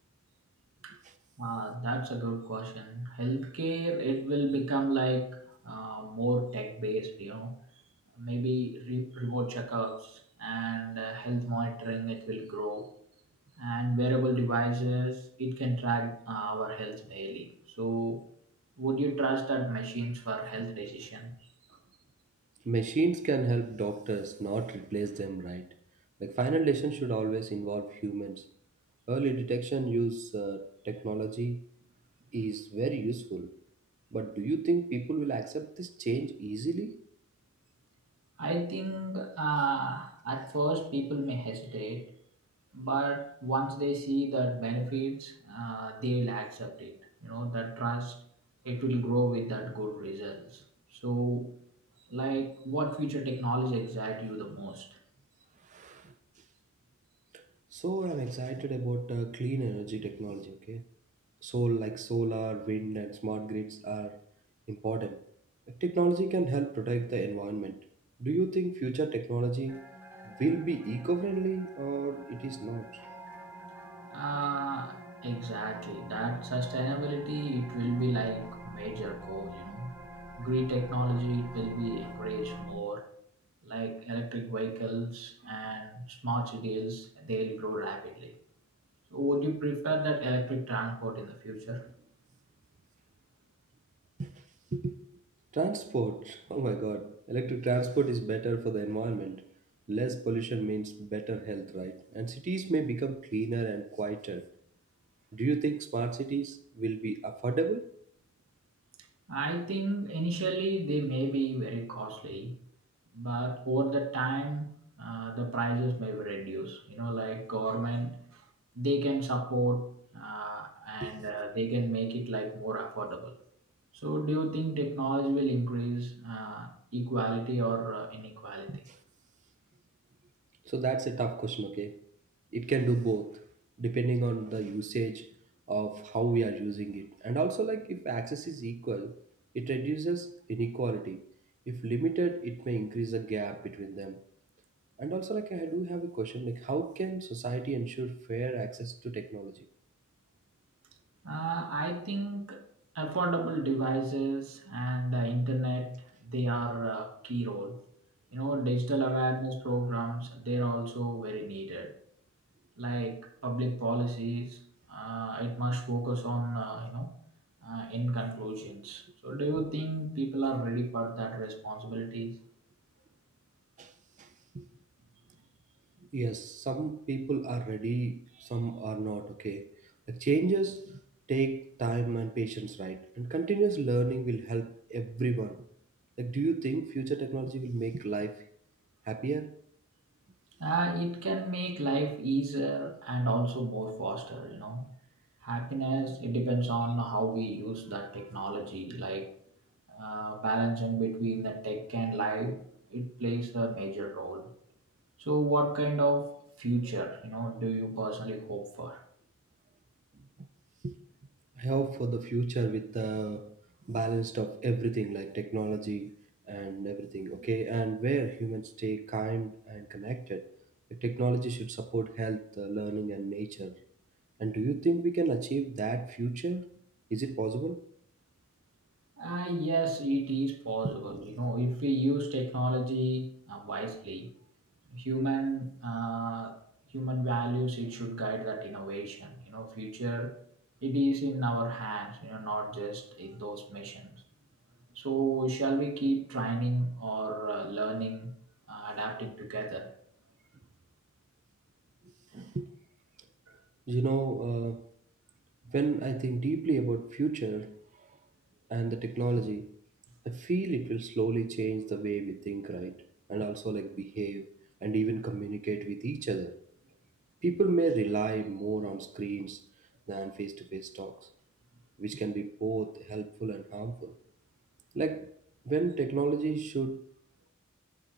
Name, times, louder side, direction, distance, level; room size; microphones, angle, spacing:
voice 1, 1.4-5.4 5.6-7.5 8.2-12.9 13.6-17.5 17.8-18.2 18.8-21.3 38.4-42.0 42.7-46.9 47.2-48.2 48.6-50.6 50.9-51.5 52.1-55.0 74.1-79.9 80.4-83.1 83.6-88.3 89.1-91.8 109.3-112.5 113.1-118.1 118.7-123.4 124.0-128.8 151.2-152.6 152.9-157.8 158.3-161.9 162.8-164.6 164.9-167.1 167.6-172.3 190.6-194.9 195.4-199.3 199.9-202.6 202.9-204.5 205.2-209.0 229.2-234.3 234.9-236.6 236.9-240.3 240.8-244.2 244.9-248.3 248.7-249.9, right 2 dB, 90° right, 1.3 m, -32 dB
voice 2, 22.7-25.7 26.2-28.5 29.1-31.6 32.3-33.5 34.1-37.0 55.6-56.1 57.3-57.4 57.7-60.8 61.4-64.2 64.7-65.2 65.7-67.8 68.2-69.8 70.4-73.1 85.4-85.6 94.2-94.3 94.7-95.0 95.5-99.4 99.9-104.5 105.3-107.9 121.0-121.3 128.7-129.0 130.7-132.0 132.5-133.4 133.8-135.3 135.7-139.2 139.5-141.3 141.7-144.2 145.0-149.7 159.1-159.2 173.8-173.9 174.2-174.3 174.5-174.7 176.1-179.7 180.1-181.0 181.3-185.7 186.2-188.4 189.1-189.6 210.8-211.0 211.6-213.5 213.9-216.2 216.5-220.5 220.9-223.7 224.4-226.8 227.1-227.9 252.3-252.7 253.9-254.9 255.7-258.2 258.7-259.7 260.2-263.0 263.3-264.5 264.8-266.6 267.4-269.6 270.1-271.3 272.0-274.1 274.9-275.3 275.7-277.0, right 3 dB, 35° right, 0.4 m, -32 dB
sound 1, 69.7-82.7, right 1 dB, 10° right, 2.1 m, -46 dB
14.0 x 6.9 x 3.0 m
head